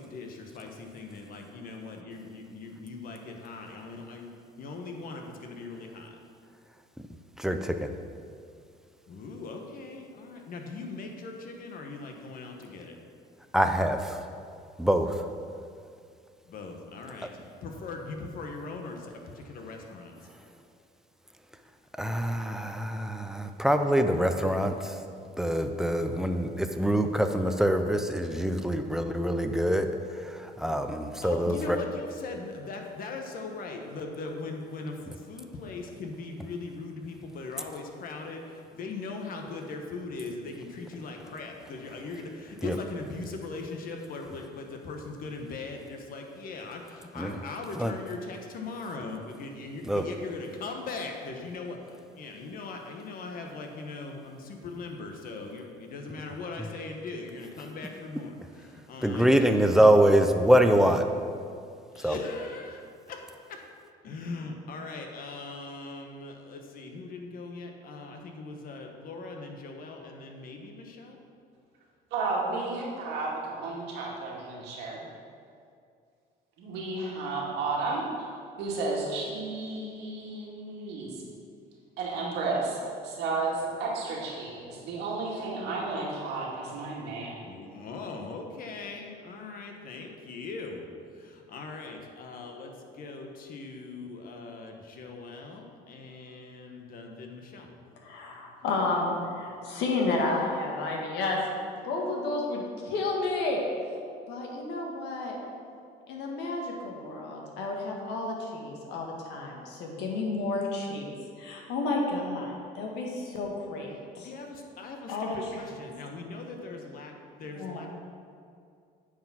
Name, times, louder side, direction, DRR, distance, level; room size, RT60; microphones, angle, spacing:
voice 1, 0.0-4.3 4.6-6.1 9.1-12.9 16.4-17.3 17.6-20.2 31.2-59.6 61.9-62.8 63.1-63.6 64.0-71.2 87.4-90.9 91.1-97.7 114.2-117.9, left 3 dB, 60° left, 3 dB, 1.3 m, -40 dB
voice 2, 7.4-7.9 13.5-14.3 14.8-15.3 22.0-25.0 25.4-31.8 42.6-42.8 47.2-47.4 47.8-47.9 49.9-50.0 59.0-61.1 62.0-62.2, right 1 dB, 5° right, 6 dB, 0.6 m, -25 dB
voice 3, 72.1-75.0 76.6-78.3 78.6-81.2 82.0-87.4, right 3 dB, 85° right, -4 dB, 2.2 m, -32 dB
voice 4, 98.0-101.4 101.8-103.6 104.3-105.4 106.1-114.3 115.1-115.4 117.5-117.8, left 3 dB, 85° left, 0 dB, 1.7 m, -31 dB
9.1 x 5.0 x 5.9 m, 2.4 s
cardioid pair, 110°, 17 cm